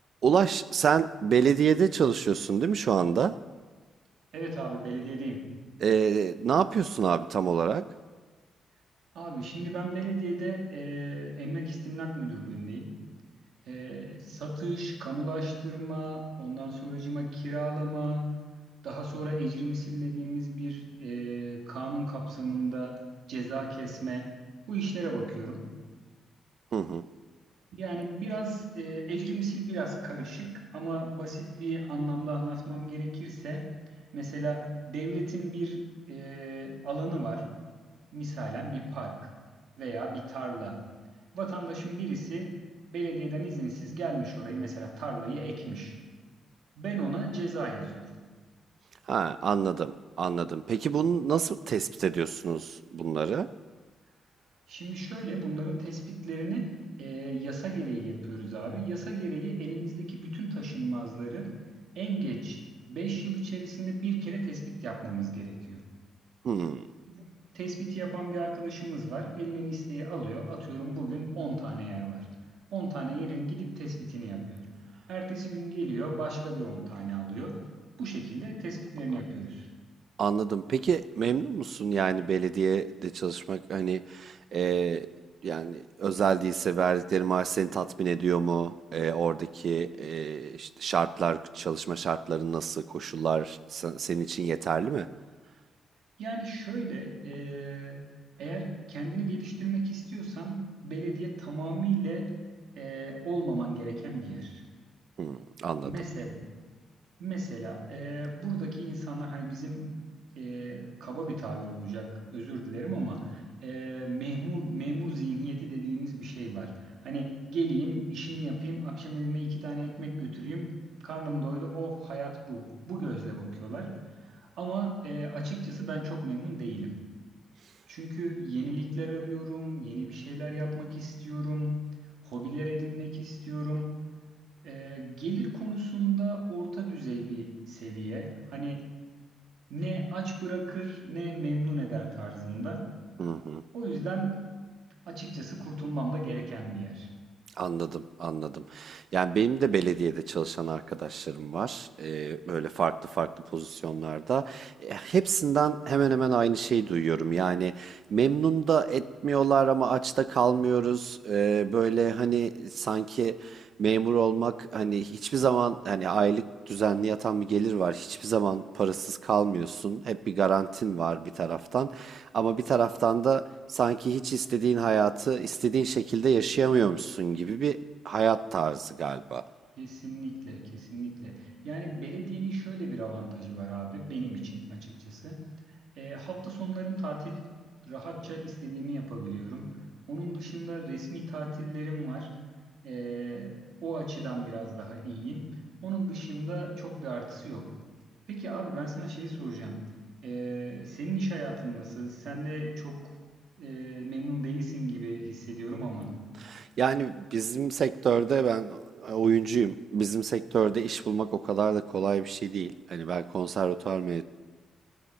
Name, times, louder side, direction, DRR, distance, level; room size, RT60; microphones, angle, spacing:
voice 1, 0.2-3.4 5.8-7.8 26.7-27.0 49.1-53.5 66.4-66.9 80.2-85.1 85.4-95.1 105.2-105.9 143.2-143.6 147.6-179.4 206.4-214.2, right 7 dB, 50° right, 14 dB, 0.3 m, -27 dB
voice 2, 4.3-5.5 9.1-12.9 13.7-18.3 18.8-23.0 23.3-24.3 24.7-25.6 27.8-33.7 34.1-37.4 38.1-39.3 39.8-40.8 41.3-42.5 42.9-45.9 46.8-48.1 54.7-56.7 57.0-61.5 61.9-62.6 62.9-65.9 67.1-67.2 67.5-72.3 72.7-74.7 75.1-77.6 78.0-79.7 96.2-98.0 98.4-102.3 102.8-104.6 105.9-106.4 107.2-109.9 110.4-120.7 121.0-124.0 124.3-127.0 127.9-131.8 132.2-133.9 134.6-138.8 139.7-142.9 143.7-144.4 145.1-147.1 179.8-185.4 186.0-187.4 187.8-189.7 190.1-192.3 192.8-195.5 195.8-197.7 198.3-199.8 200.2-203.1 203.6-206.2, right 2 dB, 75° right, 1 dB, 2.0 m, -35 dB
13.5 x 8.5 x 5.6 m, 1.4 s
wide cardioid pair, 165°, 0 cm